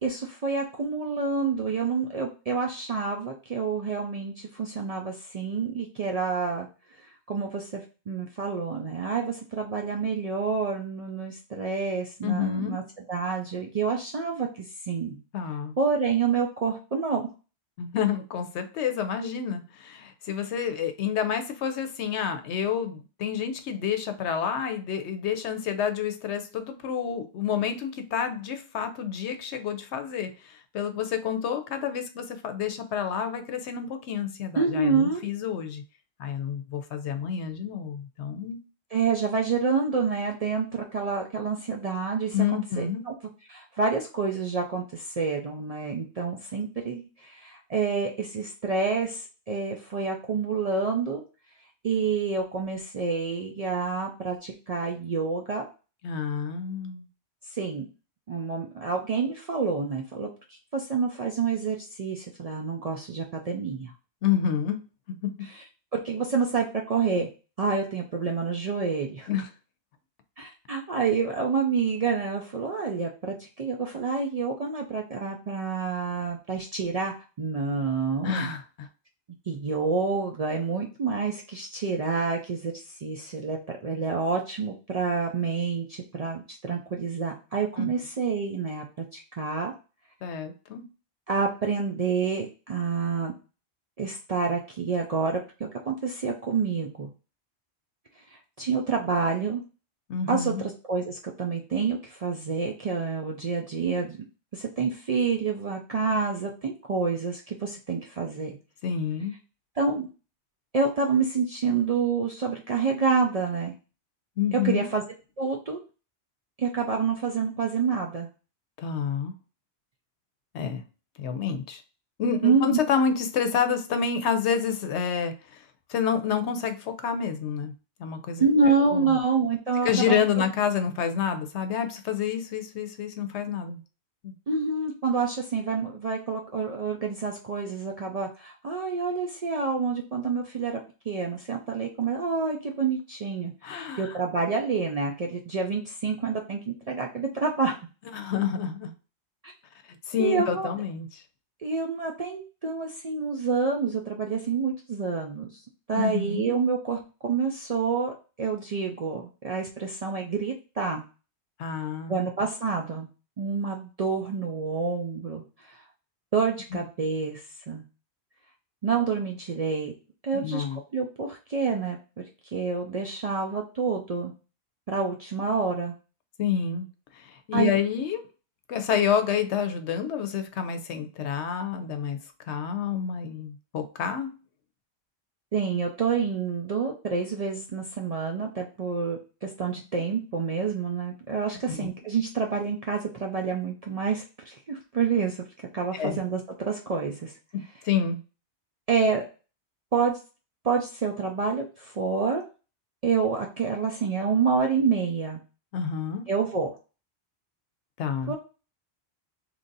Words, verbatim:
Isso foi acumulando e eu não eu eu achava que eu realmente funcionava assim e que era como você me falou, né: "Ai, você trabalha melhor no no estresse, na Uhum. na ansiedade", e eu achava que sim, Tá. porém o meu corpo não. Com certeza, imagina. Se você eh, ainda mais se fosse assim: "Ah, eu" tem gente que deixa pra lá e de e deixa a ansiedade e o estresse todo para o o momento em que tá, de fato, o dia que chegou de fazer. Pelo que você contou, cada vez que você fa deixa pra lá, vai crescendo um pouquinho a ansiedade. "Ah, eu não Uhum. fiz hoje. Ah, eu não vou fazer amanhã de novo", então É, já vai gerando, né, dentro aquela aquela ansiedade, se acontecer Uhum. não, va várias coisas já aconteceram, né, então sempre, eh, esse estresse, eh, foi acumulando e eu comecei a praticar ioga. Ah. Sim, um mo alguém me falou, né, falou: "Por que que você não faz um exercício?", eu falei: "Ah, não gosto de academia". Uhum. "Por que que você não sai pra correr?", "Ah, eu tenho problema no joelho". Aí uma amiga, né, ela falou: "Olha, pratica ioga", eu falei: "Ai, ioga não é pra pra pra pra estirar", "Não, ioga é muito mais que estirar, que exercício, ele é pra ele é ótimo pra mente, pra te tranquilizar". Aí eu Uhum. comecei, né, a praticar Certo. a aprender a estar aqui e agora, porque o que acontecia comigo tinha o trabalho, as Uhum. outras coisas que eu também tenho que fazer, que é o dia a dia de você tem filho, a casa, tem coisas que você tem que fazer. Sim. Então, eu estava me sentindo sobrecarregada, né. Eu queria Uhum. fazer tudo e acabava não fazendo quase nada. Tá. É, realmente. Hum hum, quando Uhum. você tá muito estressada, você também, às vezes, eh, você não não consegue focar mesmo, né. É uma coisa que fica Não, não, então eu fica estava girando na casa e não faz nada, sabe. "Ah, preciso fazer isso, isso, isso, isso", e não faz nada. Hum. Uhum. Quando acha assim, vai mo vai colocar or organizar as coisas, acaba: "Ai, olha esse álbum de quando meu filho era pequeno", senta ali e come "Ai, que bonitinho". E o trabalho ali, né, aquele dia vinte e cinco ainda tem que entregar aquele trabalho. E Sim, eu não totalmente. e eu não até então, assim, uns anos, eu trabalhei assim muitos anos, daí Uhum. o meu corpo começou, eu digo, a expressão é gritar. O Ah. ano passado, uma dor no ombro, dor de Hum. cabeça, não dormi direito, eu Não. descobri o porquê, né, porque eu deixava tudo pra última hora. Sim. E Aí aí, essa ioga aí tá ajudando a você ficar mais centrada, mais calma e focar? Sim, eu tô indo três vezes na semana, até por questão de tempo mesmo, né. Eu acho que, assim, Uhum. a gente trabalha em casa, trabalha muito mais por por isso, porque acaba É. fazendo as outras coisas. Sim. É, pode s pode ser o trabalho que for, eu aquela assim, é uma hora e meia, Aham. eu vou. Tá. Por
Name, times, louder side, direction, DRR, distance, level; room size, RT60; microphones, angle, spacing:
voice 1, 0.0-6.7 7.3-15.2 15.8-17.3 34.6-35.2 38.9-42.4 42.8-43.1 43.5-51.2 51.8-55.7 57.5-57.9 58.3-63.9 65.9-67.3 67.6-69.3 70.4-78.5 79.5-89.7 91.3-93.3 94.0-97.1 98.3-99.6 100.3-104.2 104.5-108.5 109.8-110.1 110.7-113.7 114.6-115.0 115.4-115.8 116.6-118.3 122.4-122.8 128.4-130.2 134.5-140.8 141.1-147.8 149.4-149.5 150.2-150.7 151.6-155.6 155.9-158.1 158.4-161.0 162.1-163.1 163.4-165.8 166.3-167.8 168.8-169.9 170.2-170.6 170.9-172.2 172.5-174.3 174.9-175.9 177.5-177.7 185.5-195.5 195.7-197.3 198.9-199.2 199.9-200.2 200.6-202.4 203.0-205.4 206.3-206.7 208.3-208.4, right 5 dB, 55° right, 1 dB, 0.4 m, -28 dB
voice 2, 12.2-12.8 15.3-15.7 17.8-35.8 36.2-38.6 42.3-43.0 56.0-57.1 64.2-64.8 65.1-65.3 69.3-69.5 78.2-78.9 87.8-87.9 90.2-90.8 100.1-100.6 108.8-109.3 114.4-114.9 118.8-119.3 120.5-120.8 121.2-121.8 122.2-125.6 125.9-127.7 128.0-128.4 128.9-129.2 129.8-133.8 134.2-134.3 143.6-144.2 148.1-148.9 150.1-151.1 155.9-156.5 161.6-162.3 166.7-166.8 170.3-170.8 176.4-176.9 177.1-178.2 178.7-182.2 182.5-184.3 191.5-191.9 196.0-196.2 197.5-198.2 205.7-206.3 208.0-208.3, left 7 dB, 80° left, 8 dB, 0.9 m, -28 dB
3.1 x 2.5 x 3.9 m, 0.33 s
omnidirectional pair, 1.1 m